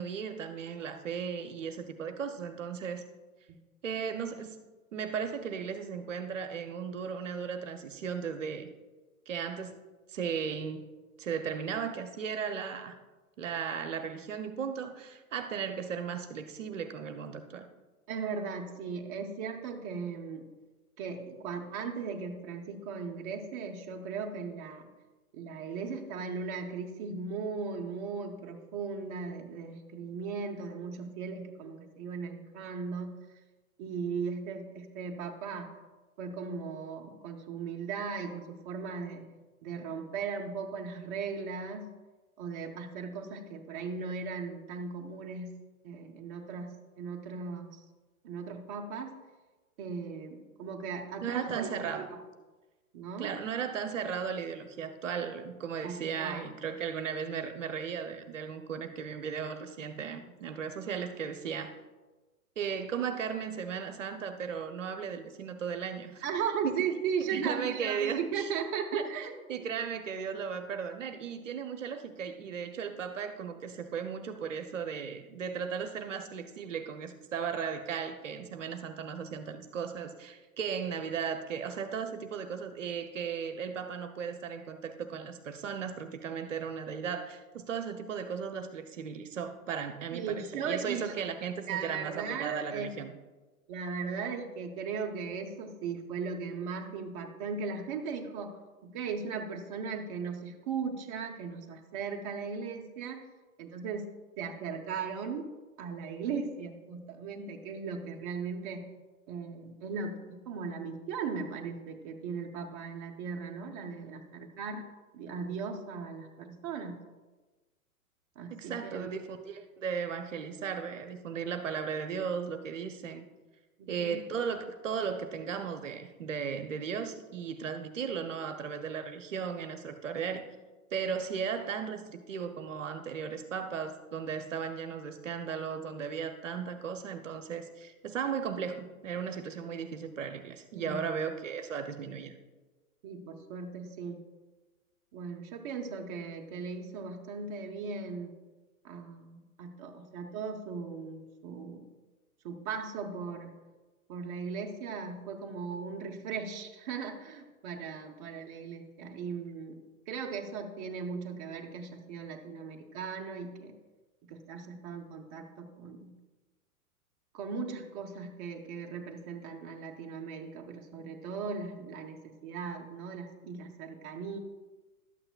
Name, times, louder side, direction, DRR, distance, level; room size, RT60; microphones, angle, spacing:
voice 1, 0.0-3.0 3.8-4.6 4.9-8.7 9.3-9.8 10.1-10.9 11.2-13.0 13.4-17.7 51.2-52.1 53.2-61.7 62.6-66.2 66.6-66.9 67.2-68.5 68.9-69.1 69.5-93.1 118.5-123.3 123.9-130.5 130.9-142.3, right 7 dB, 55° right, 8 dB, 0.9 m, -36 dB
voice 2, 18.1-20.5 21.0-24.9 25.3-33.1 33.8-35.7 36.2-39.2 39.6-41.9 42.4-45.5 45.8-47.7 48.2-49.2 49.8-52.1 52.9-53.4 55.8-56.4 66.2-69.6 90.1-91.1 91.7-93.0 93.7-98.5 98.8-103.3 103.6-105.5 105.8-108.8 109.3-114.9 115.1-117.0 118.4-119.1 123.8-124.2 140.7-141.0 143.0-144.2 145.1-148.3 148.8-151.9 152.4-153.5 154.1-159.8 160.1-163.7 164.3-166.1 167.3-174.4, right 5 dB, 25° right, 1 dB, 0.8 m, -37 dB
12.5 x 8.7 x 2.3 m, 1.2 s
figure-of-eight pair, 105°, 44 cm